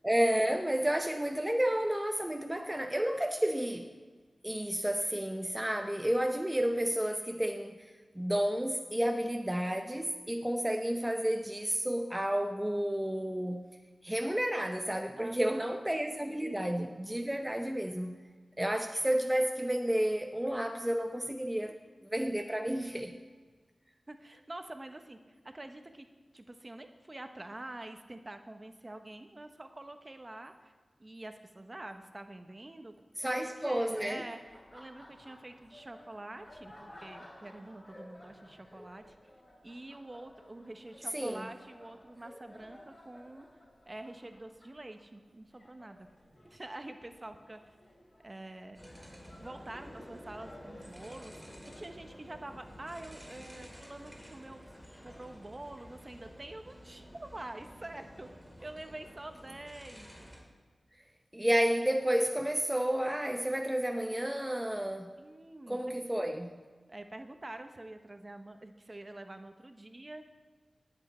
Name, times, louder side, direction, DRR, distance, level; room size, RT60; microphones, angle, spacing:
voice 1, 0.0-3.9 4.4-13.6 14.0-18.1 18.6-21.7 22.0-23.2 33.2-34.3 41.1-41.5 61.3-65.1 65.7-66.5, equal, 10° right, 4 dB, 0.7 m, -31 dB
voice 2, 15.2-15.7 24.1-25.2 25.4-26.1 26.3-30.7 31.0-32.9 33.2-34.4 34.7-39.2 39.6-43.5 43.9-46.1 46.4-47.8 48.2-48.8 49.4-51.3 51.7-54.7 55.0-58.3 58.6-60.1 65.2-66.1 66.9-70.3, right 2 dB, 30° right, 7 dB, 1.0 m, -46 dB
Laughter, 34.4-54.3, left 1 dB, 35° left, 3.8 m, -56 dB
sound 1, 48.8-60.4, equal, 5° left, 2.5 m, -51 dB
18.0 x 8.2 x 4.4 m, 1.5 s
wide cardioid pair, 70°, 0 cm